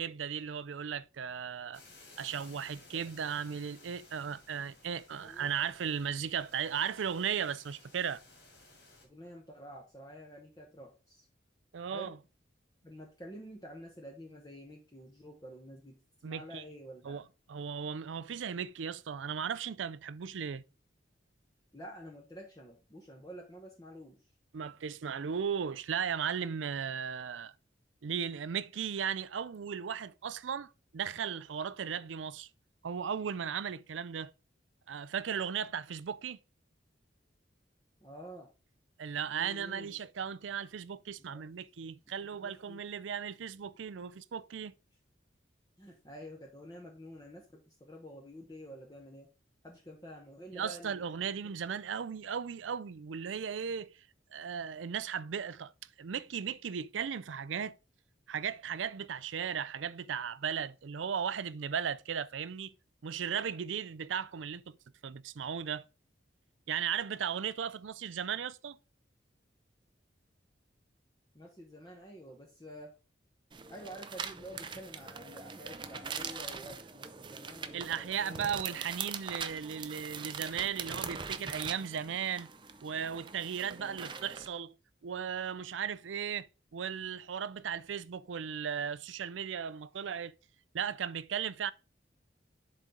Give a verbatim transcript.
الكبده دي اللي هو بيقول لك آه، اشوح الكبده اعمل الايه آه، آه، آه، آه. انا عارف المزيكا بتاعت، عارف الاغنيه بس مش فاكرها. أغنية مطرقعة بصراحة، هي أغاني كانت رقص. حلو. اه. طب ما تكلمني أنت عن الناس القديمة زي ميكي والجوكر والناس دي، بتسمع لها ميكي. إيه هو ولا؟ هو هو هو في زي ميكي يا اسطى، انا ما اعرفش انت ما بتحبوش ليه. لا أنا ما قلتلكش أنا ما بحبوش، أنا بقول لك ما بسمعلوش. ما بتسمعلوش؟ لا يا معلم، آه، ليه ميكي يعني اول واحد اصلا دخل حوارات الراب دي مصر، هو اول من عمل الكلام ده. آه، فاكر الاغنيه بتاع فيسبوكي؟ آه. لا انا مم. ماليش اكونت على الفيسبوك، اسمع من ميكي خلوا بالكم من اللي بيعمل فيسبوكي له فيسبوكي. أيوة كانت أغنية مجنونة، الناس كانت بتستغرب هو بيقول إيه ولا بيعمل إيه، محدش كان فاهم هو إيه اللي يا بقى اسطى الاغنيه دي من ال... زمان قوي قوي قوي، واللي هي ايه، آه الناس حبت. ميكي ميكي بيتكلم في حاجات، حاجات حاجات بتاع شارع، حاجات بتاع بلد، اللي هو واحد ابن بلد كده، فاهمني؟ مش الراب الجديد بتاعكم اللي انتوا بتت- بتسمعوه ده. يعني عارف بتاع اغنيه وقفت مصر زمان يا اسطى؟ نفس زمان، أيوة بس آه، أيوة عارفها دي اللي هو بيتكلم عن عن حاجات شعبية ووقت مصر زمان وكده. الاحياء بقى والحنين ل- ل- ل- لزمان، اللي هو بيفتكر ايام زمان و- والتغييرات بقى اللي بتحصل ومش عارف ايه، والحوارات بتاع الفيسبوك والسوشيال ميديا لما طلعت. لا كان بيتكلم فيها.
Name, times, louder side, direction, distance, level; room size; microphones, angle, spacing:
voice 1, 0.0-1.8 2.2-8.2 11.7-12.2 16.2-16.6 17.0-17.2 17.5-20.6 24.5-27.5 28.0-32.5 32.8-34.3 34.9-36.4 39.0-44.7 50.5-54.1 54.3-55.7 56.0-57.8 58.3-62.7 63.0-64.8 65.0-65.9 66.7-68.8 77.7-82.5 82.8-84.7 85.0-90.3 90.7-91.7, right 7 dB, 85° right, 0.5 m, -36 dB
sound 1, 1.7-9.1, left 2 dB, 60° left, 3.7 m, -57 dB
voice 2, 5.2-5.6 9.0-11.3 11.9-12.1 12.8-17.2 21.7-24.3 38.0-38.5 39.3-39.9 41.3-41.4 42.2-42.8 45.8-49.3 49.6-51.6 71.3-73.0 73.7-78.9, equal, 20° left, 1.2 m, -49 dB
sound 2, 73.5-84.5, right 5 dB, 25° right, 0.5 m, -42 dB
11.0 x 4.3 x 3.9 m
head